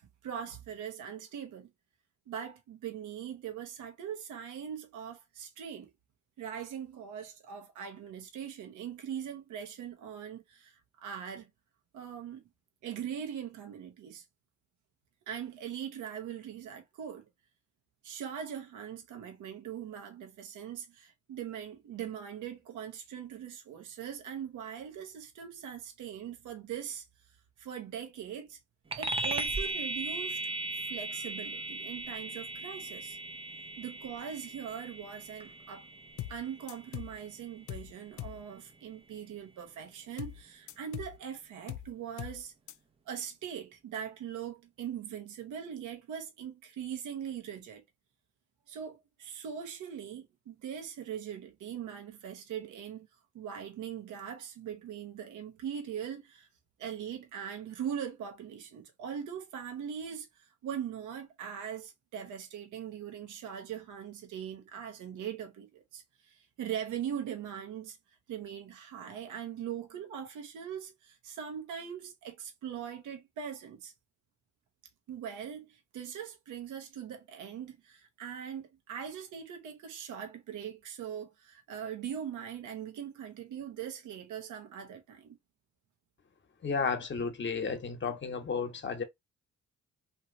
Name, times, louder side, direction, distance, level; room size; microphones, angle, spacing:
voice 1, 0.0-1.7 2.3-5.9 6.4-11.5 11.9-12.4 12.8-14.2 15.3-17.2 18.0-27.0 27.6-28.6 29.0-30.5 30.9-33.2 33.8-35.9 36.3-42.5 43.1-47.8 48.7-53.1 53.3-56.5 56.8-68.0 68.3-73.9 75.1-85.4, right 8 dB, 75° right, 0.9 m, -41 dB
sound 1, 28.9-38.7, right 2 dB, 20° right, 0.4 m, -38 dB
sound 2, 36.2-36.4 36.7-37.2 37.7-37.9 38.2-38.4 40.2-40.4 40.7-41.2 41.7-41.9 42.2-42.4 42.7-42.8, left 14 dB, 75° left, 0.5 m, -41 dB
voice 2, 86.6-89.0, left 5 dB, 40° left, 1.0 m, -33 dB
2.9 x 2.8 x 2.6 m
cardioid pair, 90°, 30 cm